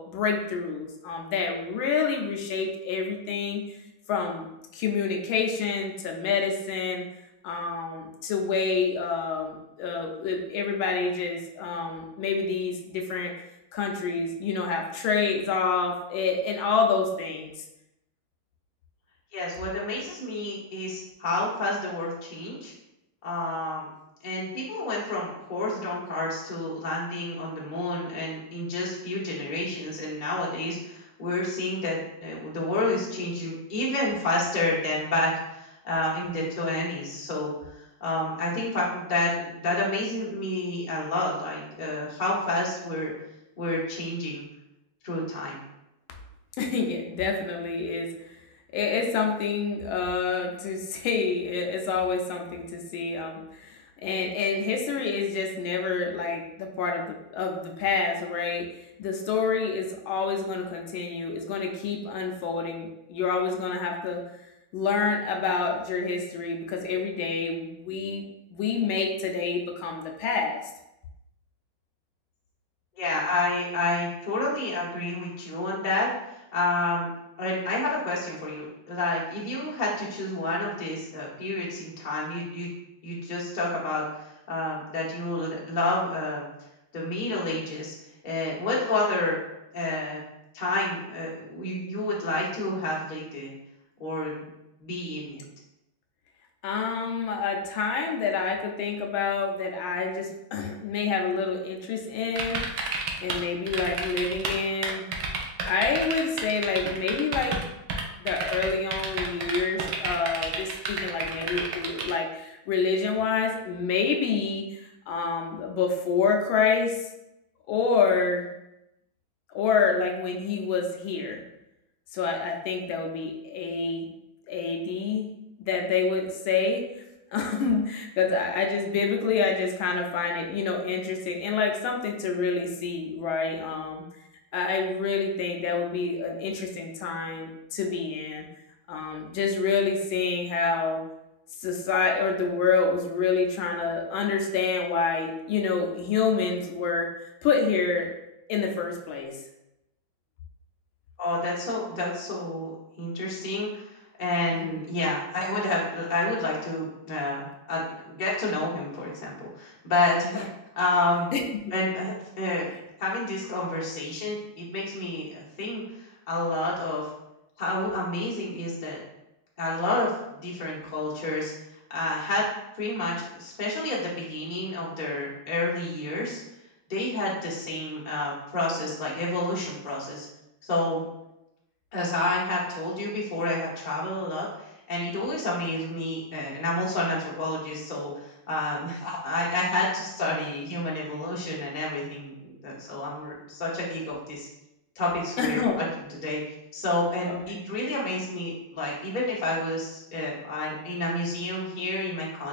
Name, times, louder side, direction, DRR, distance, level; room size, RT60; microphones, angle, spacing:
voice 1, 0.0-3.8 4.1-4.5 4.7-7.0 7.4-13.5 13.7-17.5 46.6-48.1 48.7-64.2 64.7-68.2 68.5-70.6 96.6-102.9 103.2-105.1 105.6-107.6 108.2-117.0 117.7-118.5 119.5-121.4 122.1-124.1 124.5-125.3 125.6-126.8 127.3-134.0 134.5-138.5 138.9-141.0 141.6-148.1 148.5-149.4 154.5-154.7 161.3-161.4 195.4-195.8 197.3-197.5, left 5 dB, 80° left, 2 dB, 1.3 m, -27 dB
voice 2, 19.3-22.7 23.2-23.9 24.2-43.1 43.6-44.4 45.0-45.6 73.0-77.1 77.4-82.7 83.0-86.4 86.9-87.9 88.2-89.4 89.7-90.2 90.5-93.6 94.0-94.5 94.8-95.4 151.2-160.4 160.8-161.3 161.7-162.7 163.0-167.1 167.6-169.0 169.6-171.5 171.9-172.4 172.7-176.4 176.9-180.3 180.6-181.0 181.9-194.5 195.0-195.8 196.2-196.4 196.7-202.5, left 2 dB, 55° left, -5 dB, 0.5 m, -29 dB
sound 1, 102.3-103.4 103.7-104.6 104.8-107.6 107.9-112.1, right 4 dB, 75° right, 1.0 m, -30 dB
4.8 x 2.4 x 2.4 m, 0.88 s
omnidirectional pair, 2.2 m